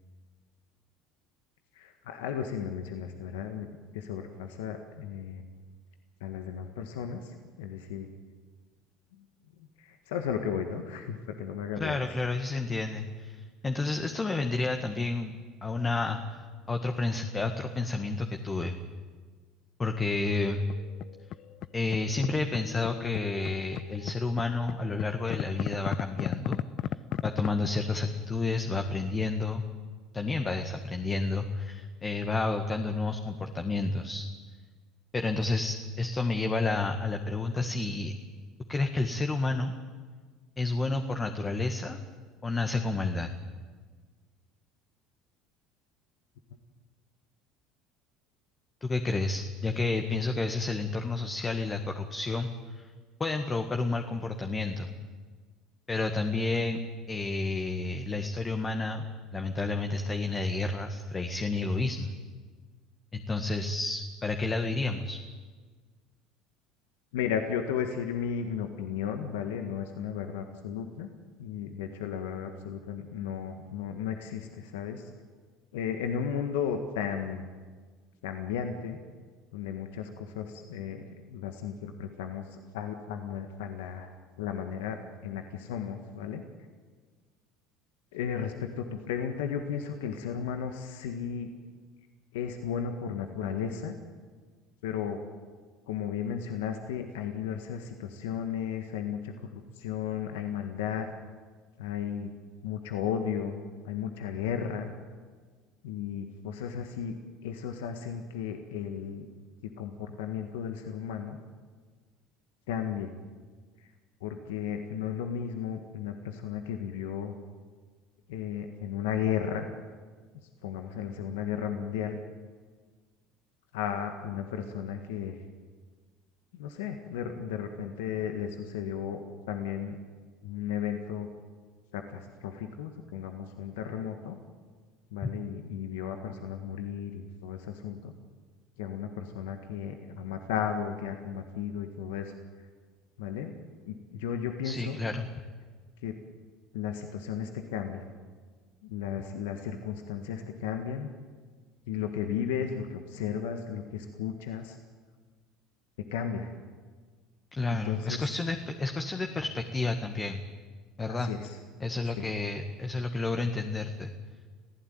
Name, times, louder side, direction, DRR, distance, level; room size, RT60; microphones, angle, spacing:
voice 1, 1.7-3.7 3.9-5.4 6.2-8.1 9.8-12.0 67.1-71.1 71.4-75.1 75.7-77.4 78.2-79.0 79.5-81.0 81.3-84.1 84.4-86.4 88.1-91.5 92.3-93.9 94.8-95.2 95.9-101.1 101.8-102.3 102.6-104.9 105.8-109.3 109.6-111.4 112.7-113.1 114.2-117.3 118.3-119.6 120.3-122.2 123.7-125.4 126.5-130.0 130.4-131.3 131.9-134.4 135.1-138.1 138.8-142.3 143.2-143.5 143.9-145.0 146.0-146.1 146.7-148.0 148.8-151.1 151.9-154.8 156.1-156.5 157.7-158.2 161.1-161.6 162.1-162.2, left 8 dB, 80° left, 6 dB, 1.7 m, -34 dB
voice 2, 11.8-15.4 15.6-18.8 19.8-20.6 21.7-26.6 27.2-29.6 30.1-34.3 35.1-38.1 38.7-39.7 40.6-42.0 42.4-43.3 48.8-52.9 53.2-54.9 55.9-56.8 57.1-59.1 59.3-62.1 63.1-65.2 135.2-135.3 144.6-145.3 157.5-160.4 161.0-161.3 161.8-164.1, left 3 dB, 25° left, 5 dB, 1.9 m, -30 dB
sound 1, 20.5-21.7 21.9-27.7, left 11 dB, 55° left, 0.8 m, -35 dB
26.5 x 16.0 x 9.3 m, 1.5 s
hypercardioid pair, 80°, 0 cm